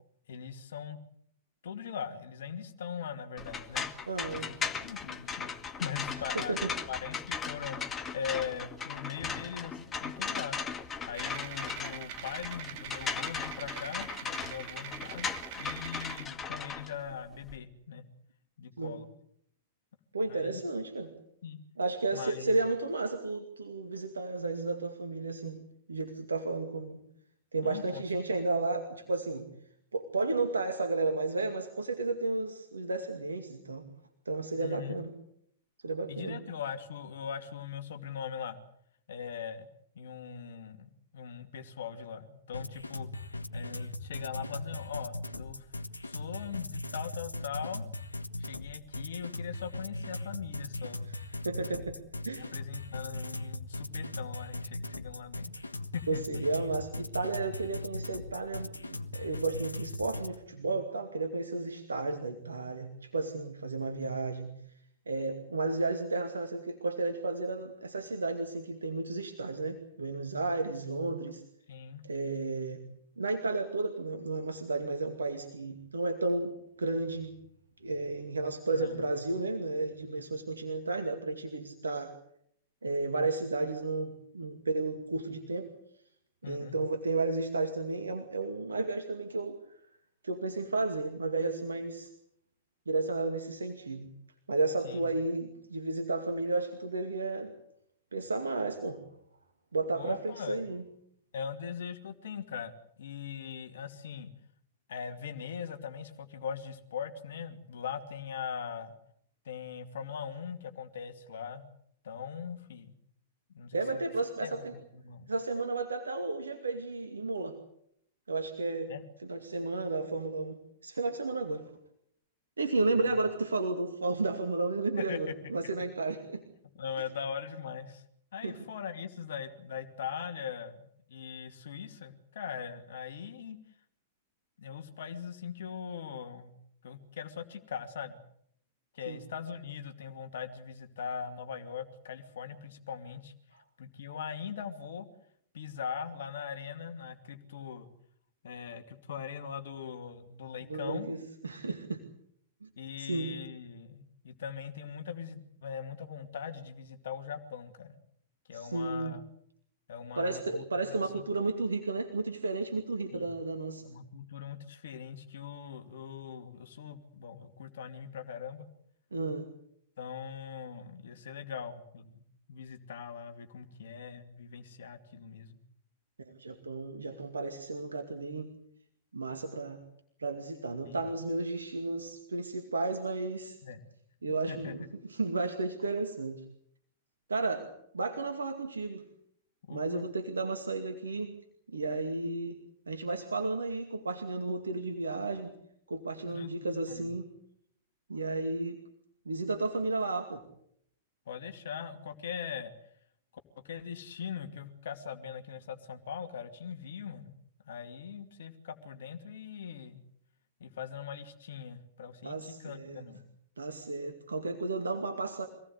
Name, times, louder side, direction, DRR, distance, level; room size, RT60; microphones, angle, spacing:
voice 1, 0.3-1.0 1.6-3.9 4.3-4.5 4.8-6.6 6.9-10.8 11.0-15.3 15.6-18.0 18.6-19.1 20.3-20.6 21.4-21.6 22.1-22.5 27.6-28.0 34.6-35.0 36.1-38.6 39.1-39.7 39.9-43.1 43.5-45.7 46.0-47.8 48.4-51.0 52.4-55.5 55.9-56.4 64.0-64.2 71.7-72.0 78.7-79.0 86.4-86.8 94.8-95.1 99.9-100.6 101.3-102.7 103.0-104.3 104.9-108.9 109.4-111.6 112.0-113.0 113.5-114.0 114.4-114.7 114.9-115.3 118.9-119.0 122.9-123.1 125.1-125.3 126.7-128.0 128.3-133.6 134.6-136.5 136.8-138.2 138.9-143.3 143.8-145.1 145.5-147.9 148.4-151.1 152.8-158.0 158.5-159.2 159.9-161.0 163.1-163.3 163.8-168.7 170.0-172.2 172.5-175.6 180.9-181.0 183.6-183.8 184.5-184.7 189.7-190.1 196.3-197.1 201.3-202.7 203.6-207.3 207.7-210.0 210.6-213.2, left 7 dB, 65° left, 7 dB, 2.6 m, -40 dB
sound 1, 3.4-17.6, left 6 dB, 20° left, 2.2 m, -38 dB
voice 2, 4.1-4.6 6.3-6.7 18.8-19.0 20.1-21.1 21.8-25.6 25.9-27.0 27.5-29.5 29.9-33.9 34.3-35.1 35.8-36.4 51.1-52.0 52.2-52.5 56.1-64.5 65.1-71.4 72.1-72.8 73.2-77.4 77.8-82.1 82.8-85.7 86.4-89.6 90.2-92.1 92.9-94.1 94.5-97.5 98.1-99.0 99.7-100.8 113.7-114.7 115.3-117.6 118.3-118.9 119.2-121.6 122.6-126.4 128.4-128.6 139.1-139.2 150.7-151.2 151.4-152.0 152.6-152.7 153.0-153.3 158.5-159.2 160.2-163.8 169.1-169.5 176.3-178.5 179.1-179.8 180.2-183.6 184.2-186.4 187.3-187.7 187.9-189.0 189.7-191.3 191.7-192.6 192.9-195.5 195.9-197.3 198.1-198.8 199.3-200.4 212.2-213.0 213.6-215.5, right 3 dB, 80° right, 5 dB, 2.3 m, -33 dB
sound 2, 11.1-16.3, right 10 dB, 50° right, 2.1 m, -44 dB
sound 3, 42.5-60.4, left 2 dB, 85° left, 1.5 m, -39 dB
26.0 x 18.5 x 8.2 m, 0.70 s
figure-of-eight pair, 100°, 0 cm